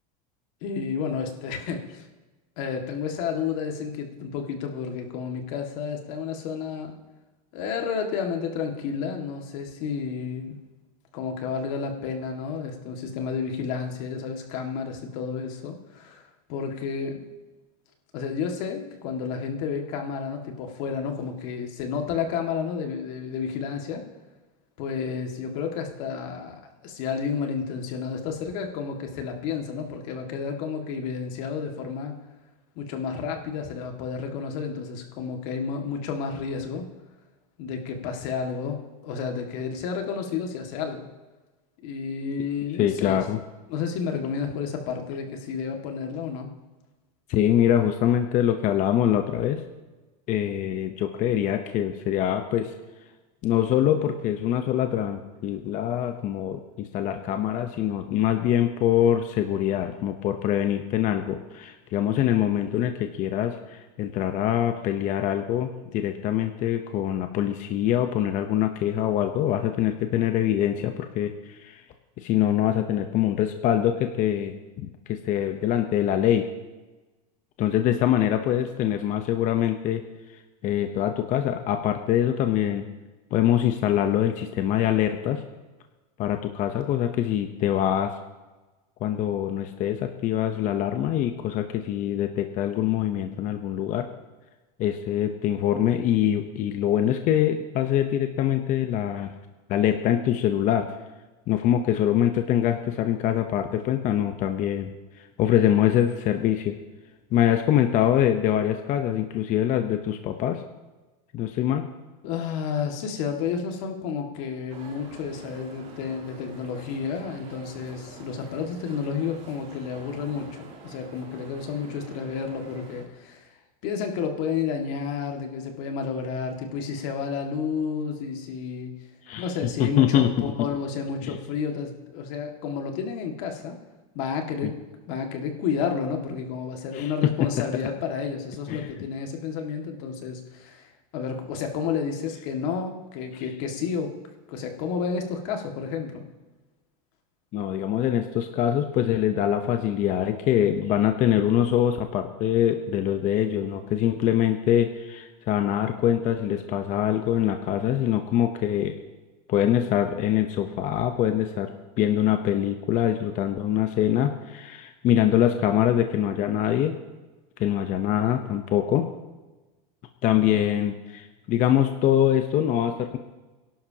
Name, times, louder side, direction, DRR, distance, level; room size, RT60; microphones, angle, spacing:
voice 1, 0.6-2.0 2.6-6.9 7.5-10.6 11.1-17.3 18.1-24.1 24.8-32.2 32.8-36.9 37.6-41.1 41.8-43.2 43.7-46.5 112.2-123.5 123.8-128.9 129.4-133.8 134.1-134.7 135.1-144.2 144.5-146.2, left 6 dB, 60° left, 3 dB, 2.0 m, -31 dB
voice 2, 42.8-43.4 47.3-49.6 50.3-52.7 53.4-71.8 72.2-76.5 77.6-80.0 80.6-82.9 83.3-85.4 86.2-88.1 89.0-94.1 94.8-99.3 99.7-100.9 101.5-104.9 105.2-106.8 107.3-110.6 111.3-111.8 129.3-129.5 129.8-130.3 131.2-131.4 134.6-134.7 136.9-137.1 138.7-138.9 147.5-158.9 159.5-166.9 167.6-169.1 170.2-173.2, left 11 dB, 40° left, 6 dB, 0.9 m, -24 dB
Venice Ambience Crowd Low Rumble of Boats, 114.7-123.1, right 4 dB, 35° right, 3.1 m, -46 dB
23.5 x 11.5 x 2.9 m, 1.2 s
supercardioid pair, 135°, 20 cm